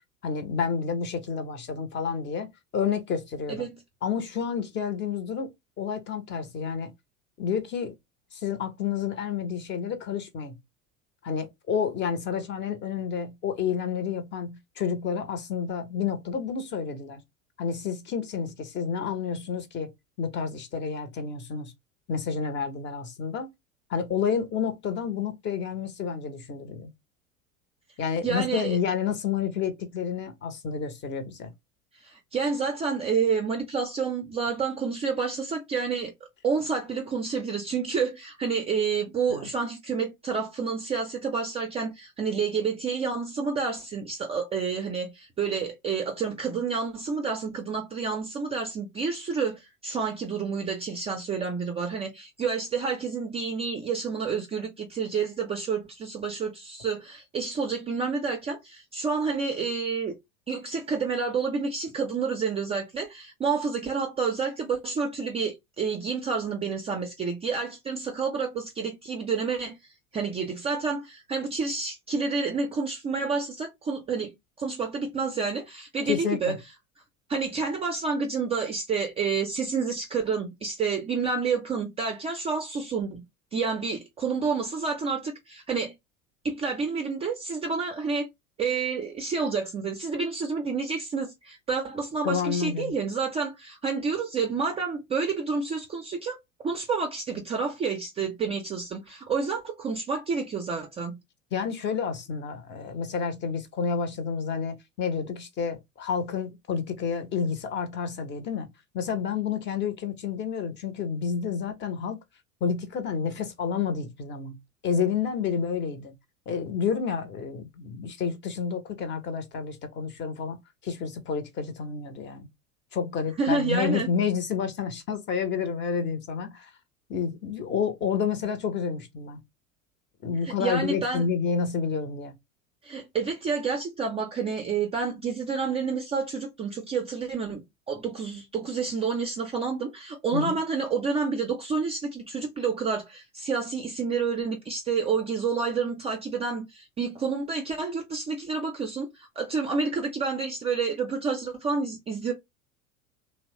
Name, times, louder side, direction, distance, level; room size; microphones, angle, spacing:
voice 1, 0.2-2.5 2.7-3.7 4.0-5.5 5.8-6.9 7.4-7.9 8.3-10.5 11.2-17.2 17.6-19.9 20.2-21.7 22.1-23.5 23.9-26.9 28.0-31.5 39.3-39.5 76.0-76.6 92.2-92.9 101.5-108.7 108.9-112.2 112.6-116.1 116.5-122.5 122.9-126.7 127.1-129.4 130.2-132.3 140.3-140.6, left 6 dB, 25° left, 0.7 m, -30 dB
voice 2, 28.2-28.8 32.0-36.1 36.4-60.1 60.5-69.8 70.1-76.6 77.3-83.2 83.5-85.9 86.4-88.3 88.6-96.4 96.6-101.2 123.4-124.1 130.4-131.3 132.8-152.3, right 5 dB, 15° right, 0.4 m, -29 dB
2.9 x 2.0 x 2.9 m
figure-of-eight pair, 80°, 41 cm